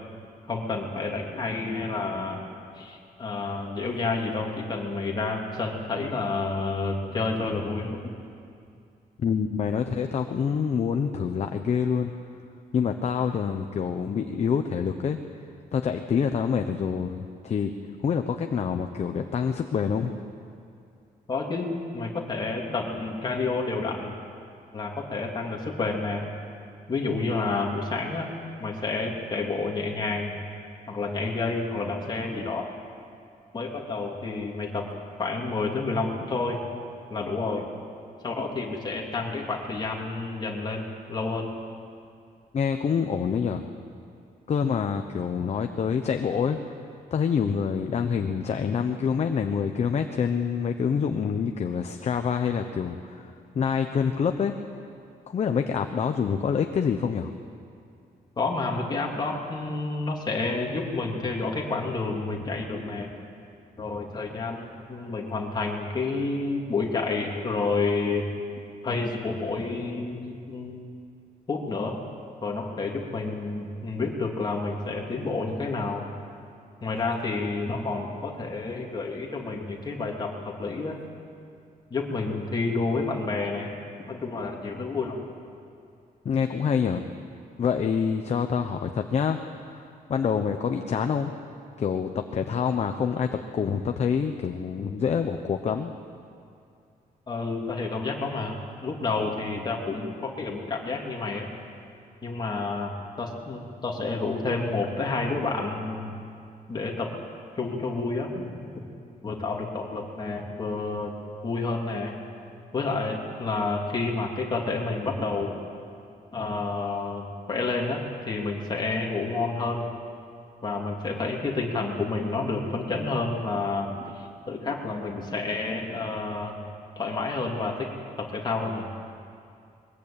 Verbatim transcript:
không cần phải đánh hay hay là uh, dẻo dai gì đâu, chỉ cần mày ra sân thấy là chơi chơi là vui. Ừ, mày nói thế tao cũng muốn thử lại ghê luôn. Nhưng mà tao thì kiểu bị yếu thể lực ấy. Tao chạy tí là tao đã mệt rồi. Thì không biết là có cách nào mà kiểu để tăng sức bền không? Có chứ, mày có thể tập cardio đều đặn là có thể tăng được sức bền nè. Ví dụ như là buổi sáng á, mày sẽ chạy bộ nhẹ nhàng hoặc là nhảy dây hoặc là đạp xe gì đó. Mới bắt đầu thì mày tập khoảng mười đến mười lăm phút thôi là đủ rồi. Sau đó thì mày sẽ tăng cái khoảng thời gian dần lên lâu hơn. Nghe cũng ổn đấy nhở. Cơ mà kiểu nói tới chạy bộ ấy, ta thấy nhiều người đăng hình chạy năm ki lô mét này, mười ki lô mét trên mấy cái ứng dụng như kiểu là Strava hay là kiểu Nike Run Club ấy. Không biết là mấy cái app đó dùng có lợi ích cái gì không nhở? Có mà mấy cái app đó ừm, nó sẽ giúp mình theo dõi cái quãng đường mình chạy được nè, rồi thời gian mình hoàn thành cái buổi chạy, rồi pace của mỗi phút nữa, rồi nó có thể giúp mình biết được là mình sẽ tiến bộ như thế nào. Ngoài ra thì nó còn có thể gợi ý cho mình những cái bài tập hợp lý á, giúp mình thi đua với bạn bè này, nói chung là nhiều thứ vui lắm. Nghe cũng hay nhở. Vậy cho tao hỏi thật nhá, ban đầu mày có bị chán không? Kiểu tập thể thao mà không ai tập cùng, tao thấy kiểu dễ bỏ cuộc lắm. Ờ, ta hiểu cảm giác đó mà. Lúc đầu thì ta cũng có cái cảm giác như mày á. Nhưng mà ta, ta sẽ rủ thêm một tới hai đứa bạn để tập chung cho vui á, vừa tạo được động lực nè, vừa vui hơn nè. Với lại là khi mà cái cơ thể mình bắt đầu ờ, khỏe lên á thì mình sẽ ngủ ngon hơn, và mình sẽ thấy cái tinh thần của mình nó được phấn chấn hơn, và tự khắc là mình sẽ ờ, thoải mái hơn và thích tập thể thao hơn.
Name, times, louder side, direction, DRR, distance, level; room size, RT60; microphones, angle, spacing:
voice 1, 0.5-2.5 2.8-8.2 21.3-24.1 24.7-26.3 26.9-28.3 28.6-30.4 30.9-32.7 33.5-34.9 35.2-36.6 37.1-37.7 38.2-41.5 58.4-63.1 63.8-68.3 68.8-70.8 71.5-72.0 72.4-76.1 76.8-81.0 81.9-83.7 84.1-85.2 97.3-98.5 98.8-101.5 102.2-106.1 106.7-107.1 107.5-108.4 109.2-111.2 111.4-112.1 112.7-115.6 116.3-119.8 120.6-126.6 127.0-127.9 128.2-128.9, left 3 dB, 25° left, -1 dB, 3.3 m, -29 dB
voice 2, 9.2-12.1 12.7-15.2 15.7-17.7 18.0-20.1 42.5-43.6 44.5-46.6 47.1-54.5 55.3-57.3 86.2-87.0 87.6-91.3 91.8-93.3 93.5-95.9, left 6 dB, 45° left, 6 dB, 1.0 m, -26 dB
22.0 x 21.5 x 8.9 m, 2.4 s
wide cardioid pair, 160°, 16 cm